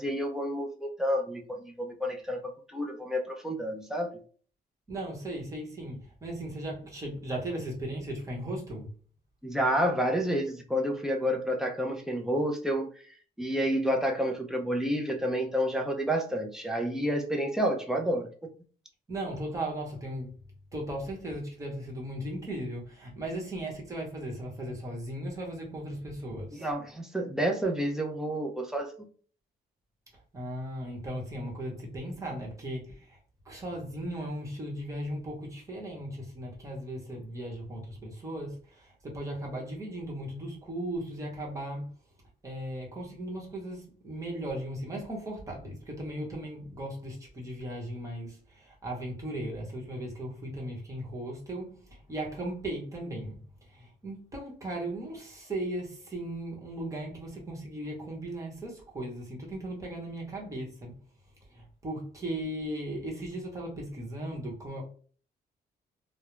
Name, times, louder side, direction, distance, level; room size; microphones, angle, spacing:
voice 1, 0.0-4.2 9.4-12.9 13.4-18.3 26.5-28.9, equal, 5° right, 0.4 m, -29 dB
voice 2, 4.9-8.9 19.1-20.3 20.7-26.7 30.3-33.2 33.4-41.9 42.4-53.4 53.7-60.9 61.5-64.8, right 1 dB, 20° right, 0.9 m, -37 dB
2.3 x 2.0 x 3.0 m
cardioid pair, 165°, 17 cm